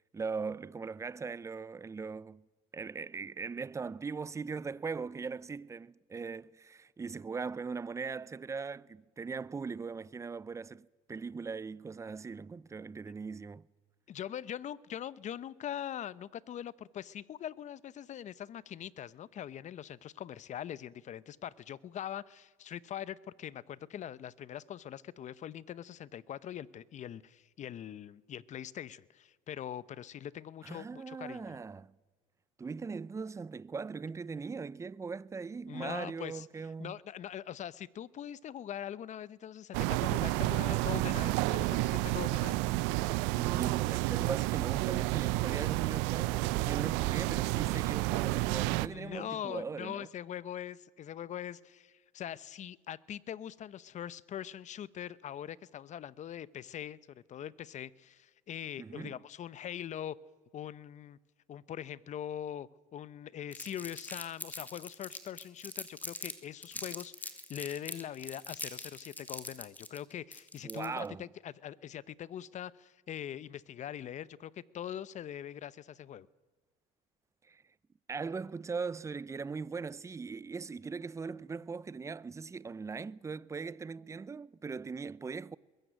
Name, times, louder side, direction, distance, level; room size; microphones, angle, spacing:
voice 1, 0.1-2.4 2.7-13.7 30.6-31.9 32.6-37.0 43.4-50.1 58.8-59.2 70.6-71.2 77.4-77.6 78.1-85.6, right 5 dB, 15° right, 0.5 m, -40 dB
voice 2, 14.1-31.6 35.7-36.5 36.8-42.6 48.9-60.2 60.5-61.2 61.5-76.3, left 10 dB, 45° left, 0.8 m, -42 dB
sound 1, 39.7-48.9, right 20 dB, 80° right, 0.6 m, -30 dB
Crumpling crinkling, 63.5-66.3 66.6-71.1, left 2 dB, 10° left, 2.4 m, -43 dB
21.5 x 14.5 x 9.1 m
supercardioid pair, 100°, 18 cm